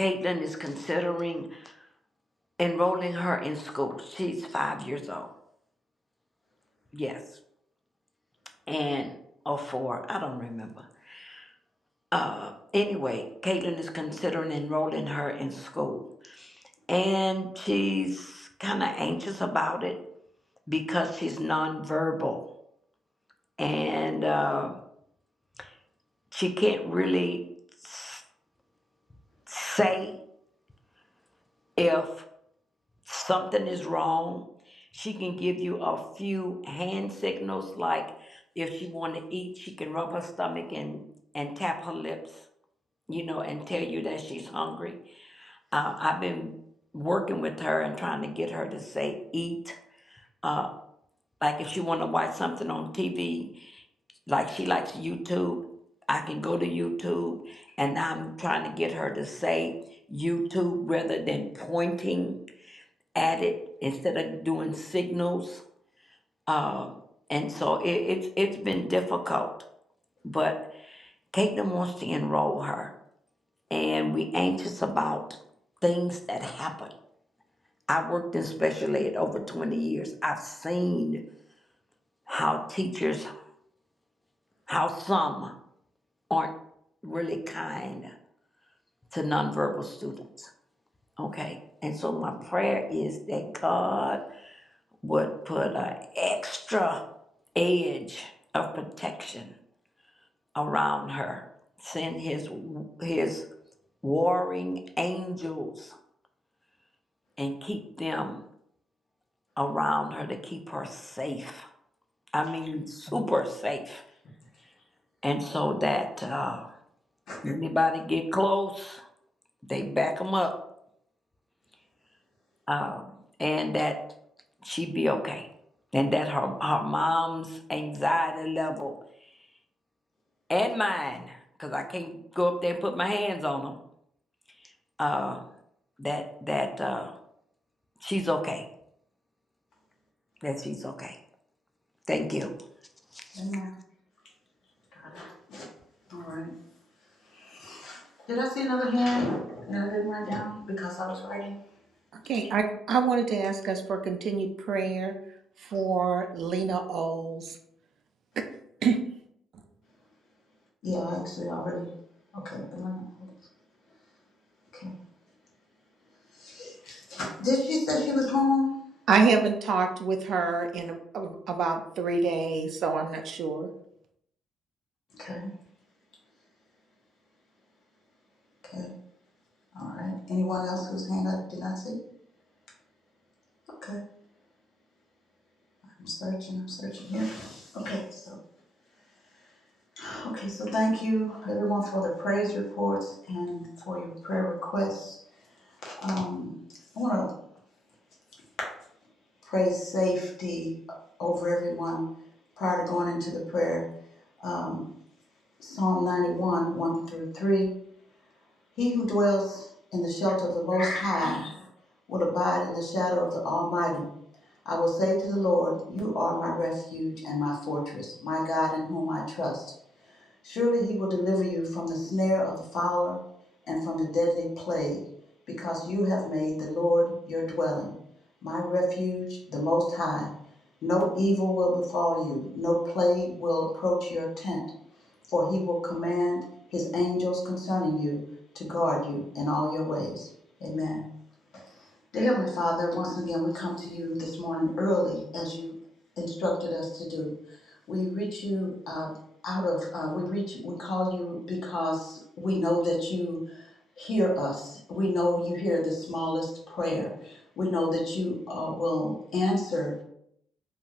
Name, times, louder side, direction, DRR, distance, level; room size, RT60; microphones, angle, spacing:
voice 1, 0.0-1.7 2.6-5.3 6.9-7.2 8.7-9.1 9.5-11.5 12.1-16.6 16.9-19.9 20.7-22.4 23.6-24.7 25.6-25.7 26.3-27.4 27.8-28.2 29.5-30.2 31.8-32.2 33.1-41.0 41.3-42.2 43.1-46.5 46.9-49.8 50.1-50.7 51.4-53.8 54.3-55.6 56.1-59.8 60.1-62.3 62.6-62.8 63.1-63.5 63.8-65.6 66.5-66.9 67.3-69.5 70.2-72.9 73.7-75.4 75.8-76.9 77.9-81.2 82.3-83.4 84.7-85.5 86.3-86.5 87.0-88.1 89.1-90.5 91.2-91.6 91.8-94.6 95.0-97.0 97.6-99.5 100.5-101.4 101.8-103.4 104.0-106.0 107.4-108.3 109.6-111.7 112.3-114.0 115.2-116.7 117.4-119.1 119.7-120.5 122.7-123.0 123.4-124.0 124.6-125.5 125.9-128.9 130.5-133.7 135.0-135.4 136.0-137.1 138.0-138.7 140.4-141.2 142.1-142.5 143.1-143.4, left 1 dB, 10° left, 4 dB, 0.4 m, -29 dB
voice 2, 143.3-143.7 145.0-145.6 146.1-146.5 147.3-151.6 160.8-161.9 162.3-163.3 164.7-164.9 166.3-168.8 175.2-175.5 178.6-178.9 179.7-182.0 183.8-184.0 186.0-188.4 190.0-195.2 195.8-196.6 196.9-197.3 199.4-200.7 201.2-202.1 202.6-203.9 204.4-204.9 205.6-207.7 208.8-211.5 212.1-214.1 214.6-219.7 220.4-223.2 223.7-225.0 225.5-228.0 228.4-230.3 230.8-234.6 235.3-236.4 236.7-238.2 238.5-240.3 240.6-241.1 241.5-241.8 242.1-245.8 246.2-247.3 247.9-249.1 249.4-253.6 254.0-260.0, left 1 dB, 75° left, -2 dB, 0.9 m, -29 dB
voice 3, 152.1-155.1 155.6-157.6 158.8-159.0 169.1-173.7, right 5 dB, 70° right, 6 dB, 0.4 m, -27 dB
2.5 x 2.4 x 2.9 m, 0.72 s
cardioid pair, 90°, 0 cm